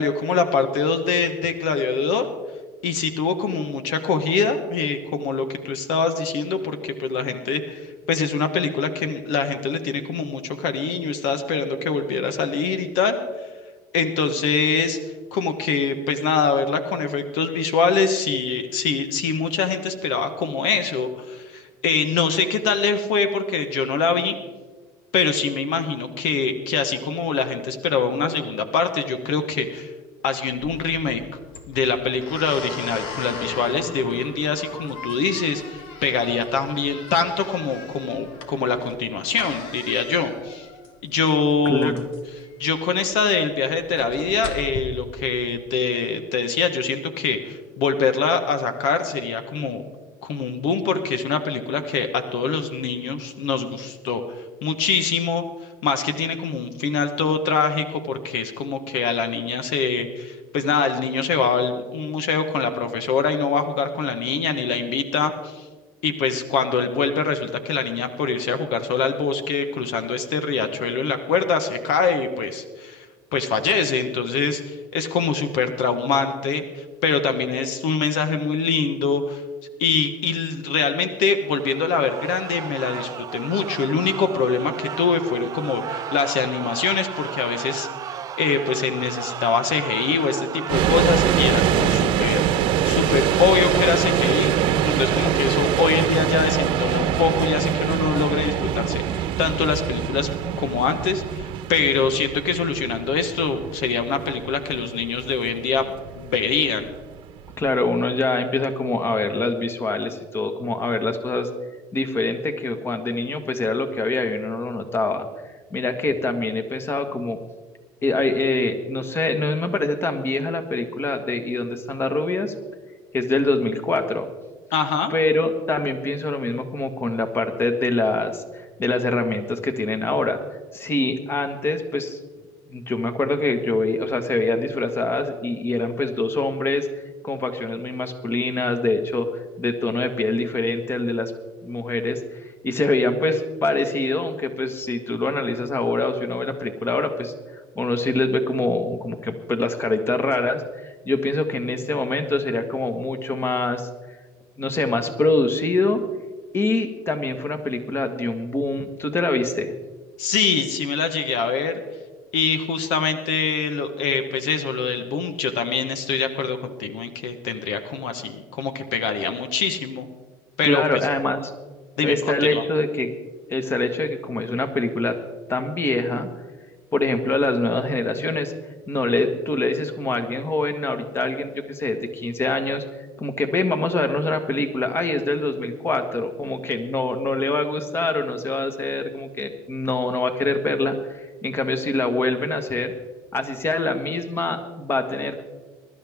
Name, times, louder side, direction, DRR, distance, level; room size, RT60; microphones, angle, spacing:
voice 1, 0.0-2.3 2.8-13.2 13.9-15.0 15.3-24.4 25.1-29.9 30.2-31.2 31.7-40.7 41.0-41.9 42.6-49.8 50.2-55.4 55.8-65.7 66.0-73.1 73.3-79.4 79.8-92.4 92.8-94.5 94.8-100.3 100.6-105.8 106.2-106.9 124.7-125.1 160.2-161.8 162.3-170.0 170.6-170.8 172.0-172.1 172.5-172.6, left 5 dB, 85° left, 9 dB, 1.2 m, -24 dB
sound 1, 30.5-44.8, left 4 dB, 70° left, 1.8 m, -38 dB
voice 2, 41.6-42.0 107.6-111.5 111.9-115.3 115.7-117.4 118.0-122.5 123.1-124.3 125.1-128.4 128.8-130.4 130.7-132.2 132.7-136.9 137.2-141.3 141.6-153.9 154.6-156.0 156.5-159.7 170.6-171.5 172.0-173.1 173.5-175.1 175.5-176.3 176.9-178.5 178.9-192.9 193.3-195.4, left 2 dB, 25° left, 8 dB, 1.6 m, -24 dB
sound 2, 81.4-92.4, right 9 dB, 40° right, 0.6 m, -34 dB
sound 3, 90.7-107.7, right 10 dB, 70° right, 1.0 m, -23 dB
22.5 x 12.0 x 3.6 m, 1.4 s
cardioid pair, 115°, 9 cm